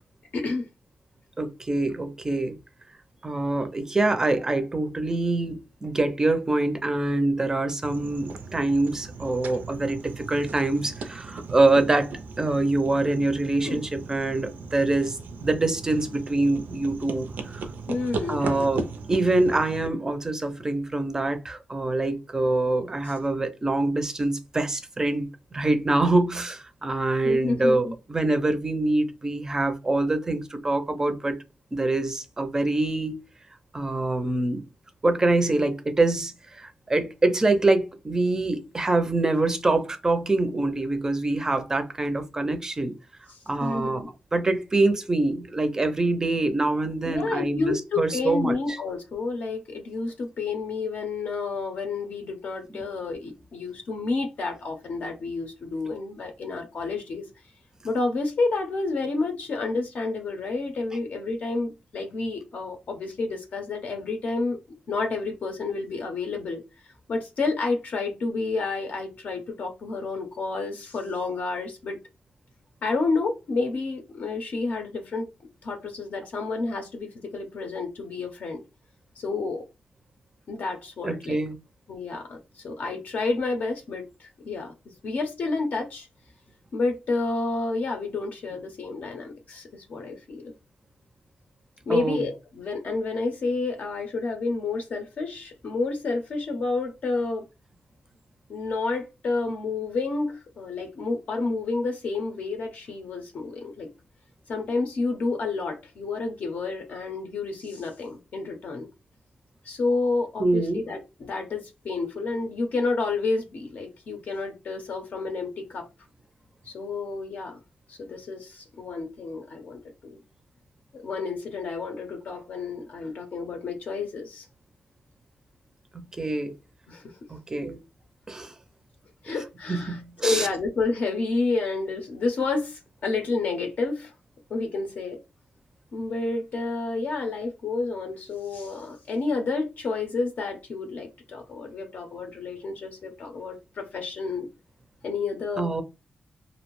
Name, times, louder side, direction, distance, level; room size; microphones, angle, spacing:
voice 1, 0.3-0.7 13.6-13.8 17.9-18.7 23.0-23.1 27.2-28.0 43.3-44.1 47.0-57.2 57.8-64.6 64.9-66.6 67.1-72.0 72.8-75.3 75.6-78.6 79.2-79.6 80.5-81.4 81.9-84.7 85.0-86.1 86.7-90.5 91.9-97.4 98.5-103.9 104.5-108.9 109.6-115.9 116.6-117.6 117.9-120.2 120.9-124.5 126.9-127.1 129.2-134.1 134.5-135.2 135.9-144.5 145.0-145.7, left 3 dB, 65° left, 0.6 m, -30 dB
voice 2, 1.4-2.6 3.2-17.7 18.3-31.4 31.7-33.2 33.7-34.7 35.0-42.9 43.5-44.0 44.3-48.6 81.0-81.6 91.9-92.3 110.4-110.8 125.9-126.5 127.5-127.8 128.3-128.5 129.7-130.5 145.6-145.8, right 2 dB, 20° right, 0.4 m, -25 dB
sound 1, 7.8-19.9, right 4 dB, 85° right, 0.4 m, -37 dB
2.5 x 2.0 x 3.0 m
wide cardioid pair, 150°, 3 cm